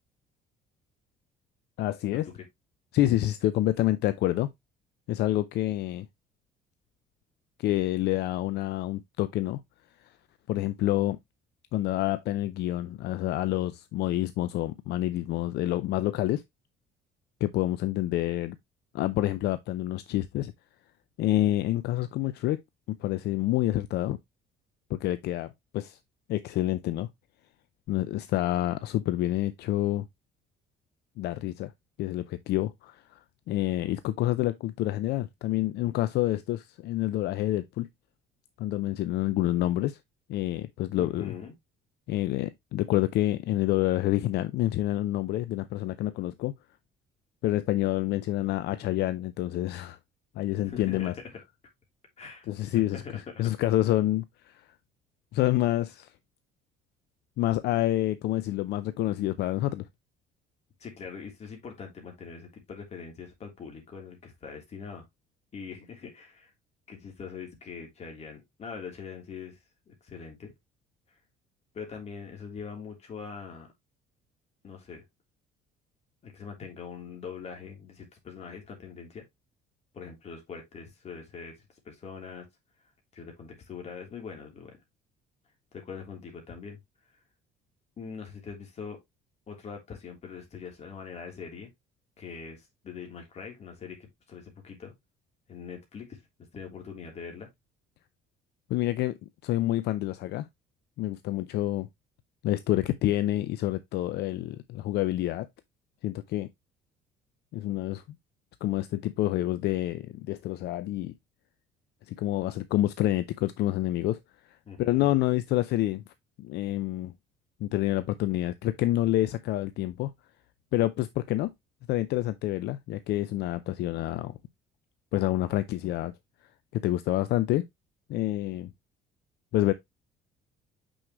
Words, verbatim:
Así ¿O tú es. qué? Sí, sí, sí, estoy completamente de acuerdo. Es algo que, que le da una, un toque, ¿no? Por ejemplo, cuando adaptan el guión a, a los modismos o manerismos de lo, más locales, que podemos entender, ah, por ejemplo, adaptando unos chistes. Eh, en casos como Shrek, me parece muy acertado, porque le queda, pues, excelente, ¿no? No- Está súper bien hecho, da risa, que es el objetivo, eh, y con cosas de la cultura general. También en un caso de estos, en el doblaje de Deadpool, cuando mencionan algunos nombres, eh, pues lo, Ujú. eh, recuerdo que en el doblaje original mencionan un nombre de una persona que no conozco, pero en español mencionan a, a Chayanne, entonces ahí se entiende más. Entonces sí, esos, esos casos son, son más, más, eh, ¿cómo decirlo?, más reconocidos para nosotros. Sí, claro, y esto es importante mantener ese tipo de referencias para el público en el que está destinado. Y qué chistoso es que Chayanne, no, la verdad Chayanne sí es excelente, pero también eso lleva mucho a, no sé, a que se mantenga un doblaje de ciertos personajes, una tendencia. Por ejemplo, los fuertes suelen ser ciertas personas, cierta contextura, es muy bueno, es muy bueno. De acuerdo contigo también. No sé si te has visto otra adaptación, pero esto ya es de manera de serie, que es The Devil May Cry, una serie que salió hace poquito en Netflix. ¿Has tenido oportunidad de verla? Pues mira que soy muy fan de la saga, me gusta mucho la historia que tiene y sobre todo el- la jugabilidad. Siento que es uno de los, es como este tipo de juegos de destrozar y así como hacer combos frenéticos con los enemigos. Pero Ujú. no, no he visto la serie. em, no he tenido la oportunidad. Creo que no le he sacado el tiempo. Pero pues, ¿por qué no? Estaría interesante verla, ya que es una adaptación a, pues, a una franquicia que te gusta bastante. eh, pues ver.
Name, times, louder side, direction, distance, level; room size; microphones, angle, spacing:
voice 1, 1.8-2.3 2.9-4.5 5.1-6.1 7.6-9.6 10.5-11.2 11.7-16.4 17.4-18.6 18.9-20.5 21.2-22.6 22.9-24.2 24.9-26.0 26.3-27.1 27.9-30.0 31.2-31.7 32.0-33.2 33.5-37.9 38.6-40.0 40.3-41.3 42.1-46.5 47.4-50.0 50.4-51.1 52.5-53.0 53.4-54.6 55.3-56.1 57.4-59.9 98.7-100.5 101.0-101.9 102.4-105.5 106.0-106.5 107.5-108.0 108.6-111.1 112.1-114.2 114.8-116.0 116.4-117.1 117.6-120.1 120.7-121.5 121.9-124.4 125.1-126.1 126.7-127.6 128.1-128.7 129.5-129.7, left 15 dB, 65° left, 0.5 m, -28 dB
voice 2, 41.0-41.5 48.8-49.0 50.6-51.3 52.2-53.5 60.8-65.1 65.5-66.5 66.9-69.6 69.9-70.5 71.7-73.7 74.6-75.0 76.2-79.2 79.9-82.5 83.1-84.8 85.7-86.8 88.0-89.0 89.5-91.7 92.2-94.9 95.5-96.2 96.5-97.5 114.6-115.1, left 6 dB, 35° left, 3.2 m, -42 dB
6.4 x 6.3 x 3.0 m
cardioid pair, 125°, 18 cm